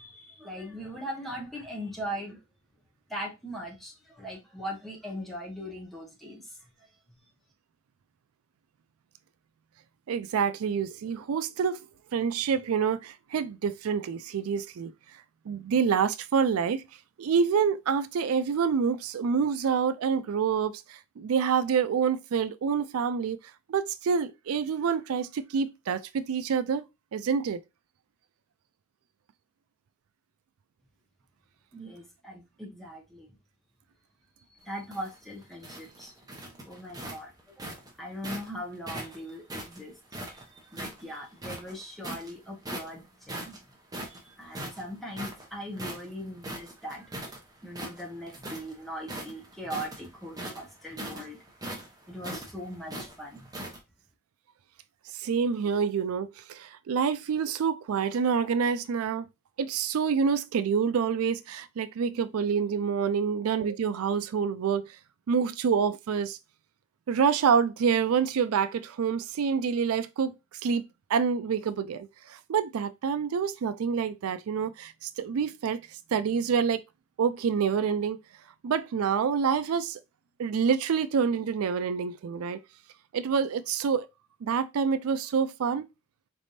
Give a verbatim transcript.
Like we would have not been enjoyed that much like what we enjoyed during those days. Exactly, you see, hostel friendship, you know, hit differently, seriously. They last for life. Even after everyone moves moves out and grows up, they have their own field, own family, but still everyone tries to keep touch with each other, isn't it? Yes, ex- exactly. That hostel friendships. Oh my god. I don't know how long they will exist. But yeah, there was surely a pure gem. And sometimes I really miss that. You know, the messy, noisy, chaotic hostel world. It was so much fun. Same here, you know. Life feels so quiet and organized now. It's so, you know, scheduled always. Like wake up early in the morning, done with your household work, move to office, rush out there once you're back at home, same daily life, cook, sleep, and wake up again. But that time there was nothing like that, you know. St- we felt studies were like okay, never ending. But now life has literally turned into never ending thing, right? It was it's so that time it was so fun.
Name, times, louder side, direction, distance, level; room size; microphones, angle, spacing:
voice 1, 0.0-2.4 3.1-7.2 31.7-33.4 34.6-36.1 36.6-37.3 38.0-39.9 40.3-40.4 40.7-43.6 44.0-47.2 47.6-51.4 52.1-53.5, equal, ahead, 1.3 m, -40 dB
voice 2, 10.1-11.8 12.1-14.9 15.5-16.8 17.2-23.4 23.7-26.9 27.1-27.6 55.1-59.3 59.6-65.0 65.3-66.4 67.1-70.4 70.6-75.8 76.1-76.8 77.2-78.2 78.6-80.0 80.4-82.6 83.1-84.1 84.4-85.9, right 6 dB, 80° right, 0.4 m, -27 dB
sound 1, 34.7-38.5 38.9-41.0 41.4-42.3 42.6-43.0 43.3-47.4 47.7-48.7 49.0-53.8, right 1 dB, 20° right, 1.0 m, -39 dB
4.2 x 3.4 x 2.6 m
head